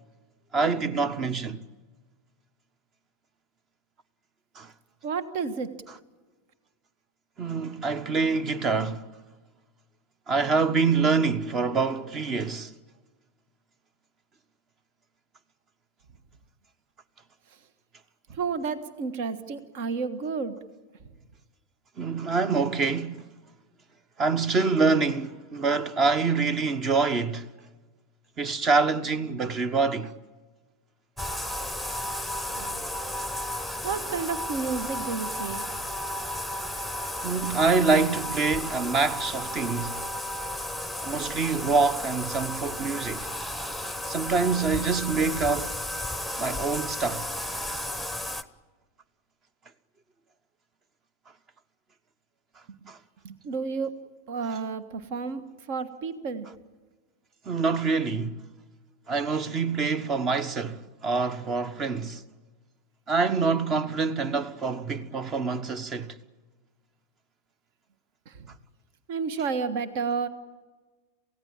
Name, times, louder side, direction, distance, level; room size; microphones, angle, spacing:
voice 1, 0.5-1.6 4.5-4.7 7.4-9.1 10.3-12.7 22.0-23.3 24.2-27.5 28.4-30.2 37.2-40.0 41.0-43.3 44.1-45.8 46.4-47.3 52.9-53.0 57.4-58.5 59.1-62.2 63.1-66.2, right 4 dB, 30° right, 1.1 m, -26 dB
voice 2, 5.0-5.7 18.3-20.6 32.6-32.7 33.8-35.7 53.2-53.9 54.3-55.4 55.7-56.5 68.3-68.5 69.1-70.3, right 5 dB, 55° right, 1.4 m, -31 dB
Bathtub (filling or washing), 31.2-48.4, left 1 dB, 5° right, 1.1 m, -33 dB
28.0 x 16.5 x 8.8 m
figure-of-eight pair, 90°, 0 cm